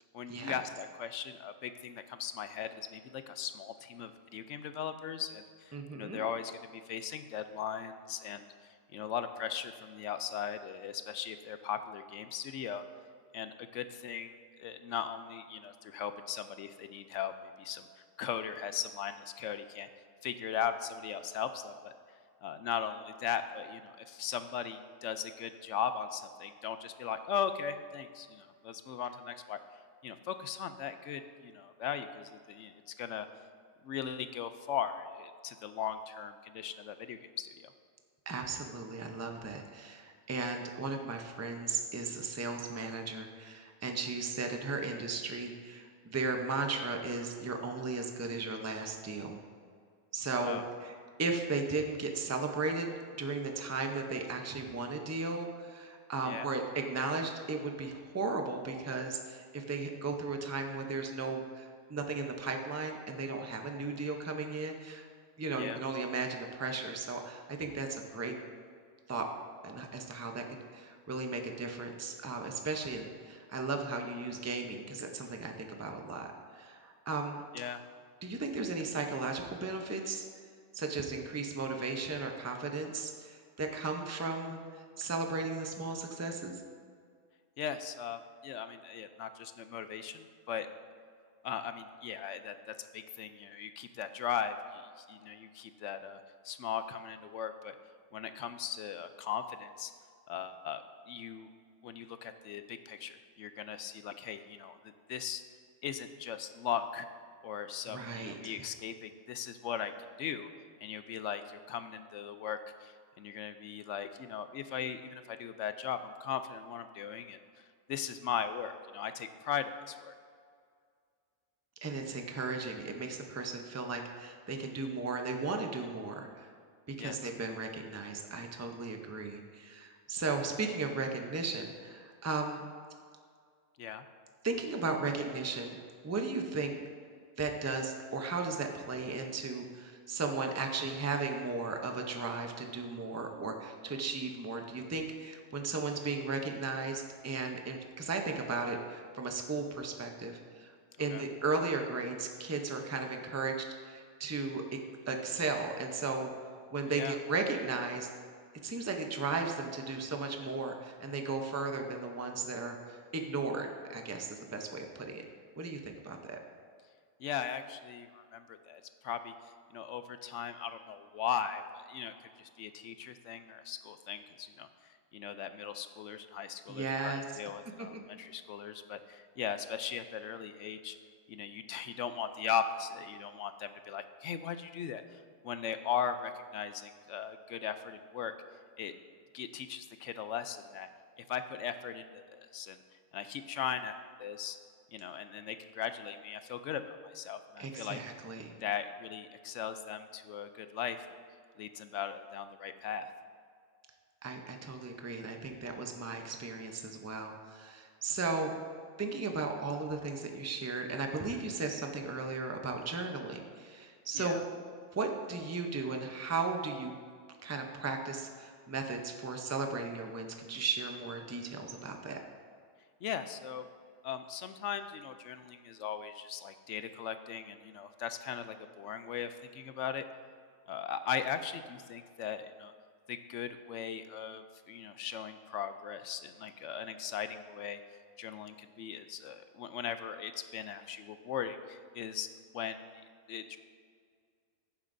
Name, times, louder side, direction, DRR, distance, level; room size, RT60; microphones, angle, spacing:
voice 1, 0.1-8.5 8.9-12.8 13.3-14.3 14.6-17.9 18.2-19.9 20.2-21.9 22.4-29.6 30.0-33.3 33.8-37.7 50.4-50.6 56.2-56.5 65.6-65.8 77.5-77.8 87.6-90.7 91.4-97.7 98.1-99.9 100.3-101.5 101.8-104.8 105.1-105.4 105.8-107.1 107.4-109.9 110.2-110.5 110.8-117.4 117.9-120.1 127.0-127.2 133.8-134.0 151.1-151.2 156.9-157.2 167.2-169.3 169.7-174.7 175.1-181.0 181.3-188.3 188.8-188.9 189.3-190.9 191.2-192.8 193.1-193.9 194.2-194.6 194.9-198.0 198.6-201.0 201.6-203.1 214.1-214.4 223.0-223.6 224.0-230.0 230.7-232.7 233.1-237.8 238.2-242.3 242.5-242.8 243.3-243.6, left 9 dB, 70° left, 10 dB, 0.9 m, -38 dB
voice 2, 5.7-6.2 38.3-49.4 50.1-50.9 51.2-52.9 53.2-65.1 65.4-68.3 69.1-69.3 69.6-70.4 70.7-77.4 78.2-80.2 80.7-86.6 107.9-108.6 121.8-126.5 126.9-132.7 134.4-135.8 136.0-136.8 137.4-150.7 151.0-154.6 155.1-156.3 156.7-158.1 158.6-165.2 165.6-166.4 176.7-177.2 177.8-178.0 197.6-198.5 204.2-208.5 209.0-214.4 214.9-216.9 217.4-222.2, right 3 dB, 20° right, 4 dB, 0.4 m, -36 dB
14.5 x 7.3 x 2.6 m, 2.1 s
omnidirectional pair, 1.4 m